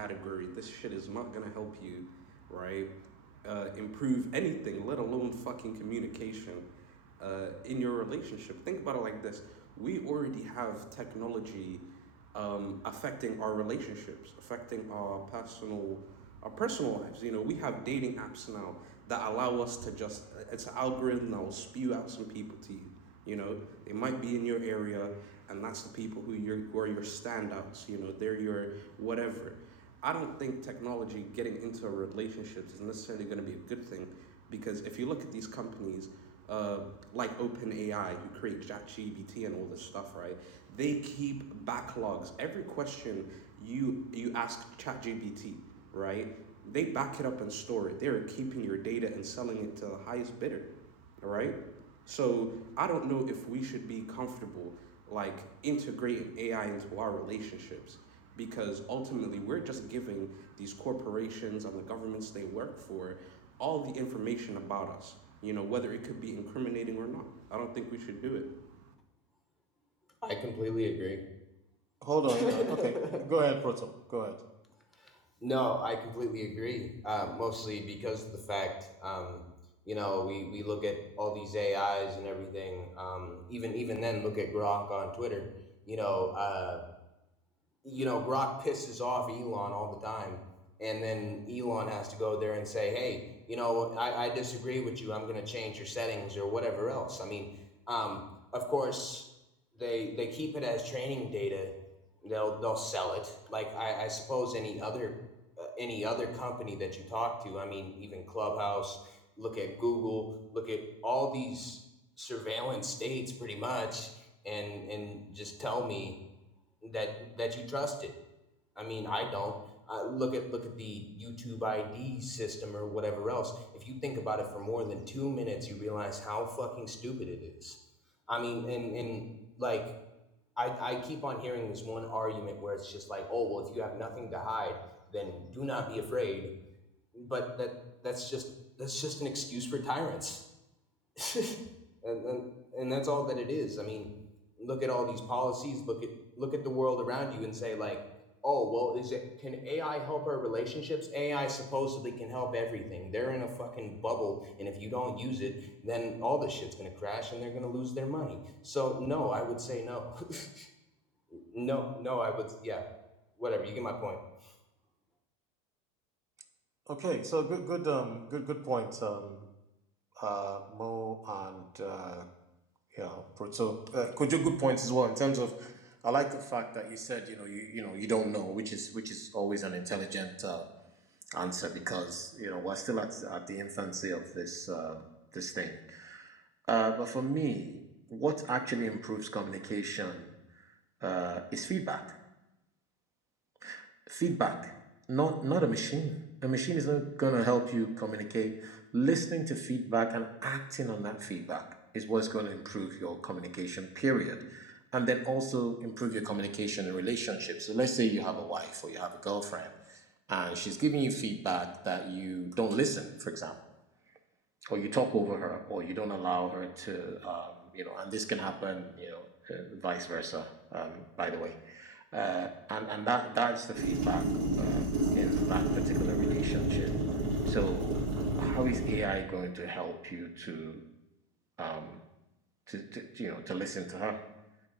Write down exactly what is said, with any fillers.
category. This shit is not gonna help you, right? Uh, improve anything, let alone fucking communication uh, in your relationship. Think about it like this. We already have technology um, affecting our relationships, affecting our personal, our personal lives. You know, we have dating apps now that allow us to just, it's an algorithm that will spew out some people to you. You know, they might be in your area, and that's the people who you're, who are your standouts. You know, they're your whatever. I don't think technology getting into relationships is necessarily going to be a good thing, because if you look at these companies uh, like OpenAI, who create ChatGPT and all this stuff, right? They keep backlogs. Every question you you ask ChatGPT, right? They back it up and store it. They're keeping your data and selling it to the highest bidder, all right? So I don't know if we should be comfortable like integrating A I into our relationships, because ultimately we're just giving these corporations and the governments they work for all the information about us, you know, whether it could be incriminating or not. I don't think we should do it. I completely agree. Hold on. Okay, go ahead, Proto. Go ahead. No, I completely agree, uh, mostly because of the fact, um, you know, we, we look at all these A Is and everything, um, even even then look at Grok on Twitter, you know, uh, you know, Grok pisses off Elon all the time, and then Elon has to go there and say, hey, you know, I, I disagree with you, I'm going to change your settings or whatever else. I mean, um, of course, they they keep it as training data, they'll they'll sell it, like I, I suppose any other, uh, any other company that you talk to, I mean, even Clubhouse, look at Google, look at all these surveillance states pretty much, and and just tell me that that you trust it. I mean, I don't. Uh, look at look at the YouTube I D system or whatever else. If you think about it for more than two minutes, you realize how fucking stupid it is. I mean, and and like, I I keep on hearing this one argument where it's just like, oh well, if you have nothing to hide, then do not be afraid. But that that's just that's just an excuse for tyrants, and, and and that's all that it is. I mean, look at all these policies. Look at look at the world around you and say like, oh well, is it can A I help our relationships? A I supposedly can help everything. They're in a fucking bubble, and if you don't use it, then all this shit's gonna crash and they're gonna lose their money. So no, I would say no. no, no, I would yeah, whatever. You get my point. Okay, so good, good, um, good, good point, um, uh, Mo and uh, yeah, so uh, could you good points as well in terms of. I like the fact that you said you know you you know you don't know, which is which is always an intelligent uh, answer, because you know we're still at at the infancy of this uh, this thing. Uh, but for me, what actually improves communication uh, is feedback. Feedback, not not a machine. A machine is not going to help you communicate. Listening to feedback and acting on that feedback is what's going to improve your communication, period. And then also improve your communication in relationships. So let's say you have a wife or you have a girlfriend and she's giving you feedback that you don't listen, for example, or you talk over her, or you don't allow her to, um, you know, and this can happen, you know, uh, vice versa, um, by the way. Uh, and, and that that's the feedback uh, in that particular relationship. So how is A I going to help you to, um, to, to you know, to listen to her?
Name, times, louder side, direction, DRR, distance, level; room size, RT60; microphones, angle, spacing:
voice 1, 0.0-50.6 51.2-51.5 52.0-68.4, right 6 dB, 50° right, 8 dB, 0.8 m, -37 dB
voice 2, 70.2-71.2 72.3-73.1 75.0-75.1 75.4-78.7 79.0-79.4 79.9-85.4 85.9-86.8 87.8-90.4 90.8-93.2 93.5-97.5 97.9-98.2 98.5-99.2 99.8-101.7 102.2-105.1 105.6-110.2 110.5-111.8 112.2-114.1 114.4-116.1 116.8-118.1 118.8-119.5 119.9-127.8 128.3-129.2 129.6-129.8 130.6-134.8 135.1-136.5 137.1-137.7 138.0-138.4 138.8-140.4 141.2-141.6 142.0-142.4 142.7-144.1 144.6-146.1 146.4-148.0 148.4-158.4 158.6-160.7 161.3-162.8 163.4-164.2 164.4-164.5, left 1 dB, ahead, 4 dB, 0.9 m, -35 dB
voice 3, 72.0-72.9 73.3-74.3 167.0-169.4 170.2-172.2 172.9-180.6 181.3-185.1 185.3-186.4 186.7-187.8 188.1-190.3 191.0-192.2 193.6-194.7 195.1-201.6 201.9-213.6 214.6-224.2 224.6-226.9 227.4-228.0 228.4-230.8 231.6-232.0 232.7-234.2, right 4 dB, 20° right, 8 dB, 0.5 m, -34 dB
sound 1, 223.7-229.0, right 1 dB, 75° right, 2.4 m, -30 dB
9.3 x 3.9 x 5.2 m, 0.91 s
supercardioid pair, 165°, 16 cm